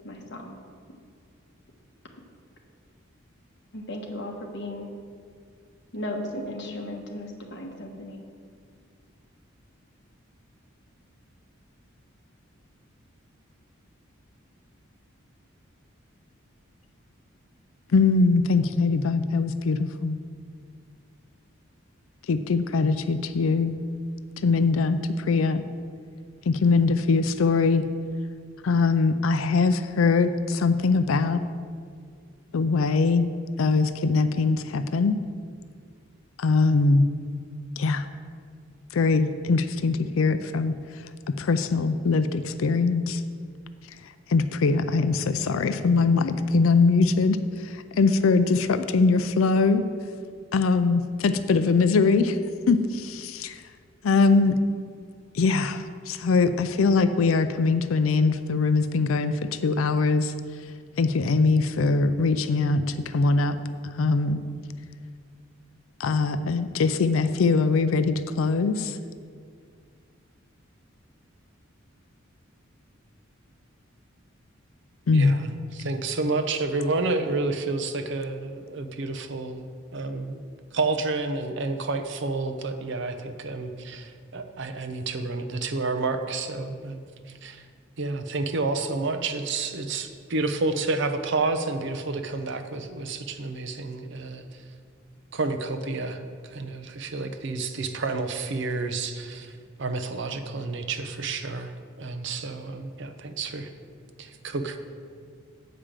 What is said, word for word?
my song. And thank you all for being notes and instruments in this divine symphony. Mm, thank you, Ladybug. That was beautiful. Deep, deep gratitude to you, to Minda, to Priya. Thank you, Minda, for your story. Um, I have heard something about the way those kidnappings happen. Um, yeah, very interesting to hear it from a personal lived experience. And Priya, I am so sorry for my mic being unmuted and for disrupting your flow. Um, that's a bit of a misery. um, yeah, so I feel like we are coming to an end. The room has been going for two hours. Thank you, Amy, for reaching out to come on up. Um, uh, Jesse, Matthew, are we ready to close? Yeah, thanks so much, everyone. It really feels like a, a beautiful um, cauldron and, and quite full, but yeah, I think um, I, I need to run the two hour mark, so uh, yeah, thank you all so much. It's it's beautiful to have a pause and beautiful to come back with, with such an amazing uh, cornucopia, kind of. I feel like these, these primal fears are mythological in nature for sure, and so um, yeah, thanks for Cook.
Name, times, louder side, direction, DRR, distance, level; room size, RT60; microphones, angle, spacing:
voice 1, 0.0-0.5 3.7-4.9 5.9-8.2, left 1 dB, 55° left, 1 dB, 1.3 m, -35 dB
voice 2, 17.9-20.2 22.3-23.8 24.4-25.6 26.5-27.9 28.6-31.4 32.5-33.3 33.6-35.2 36.4-37.1 37.8-38.1 38.9-40.7 41.4-43.2 44.3-49.8 50.5-52.4 52.7-53.6 54.0-54.6 55.3-60.3 61.0-63.6 63.9-64.4 66.0-69.0 75.1-75.3, left 4 dB, 75° left, 11 dB, 0.4 m, -22 dB
voice 3, 75.1-80.4 80.7-87.6 88.0-94.6 95.3-99.5 99.8-101.7 102.0-103.7 104.2-104.8, right 3 dB, 60° right, 8 dB, 0.6 m, -30 dB
8.5 x 5.1 x 7.4 m, 2.1 s
head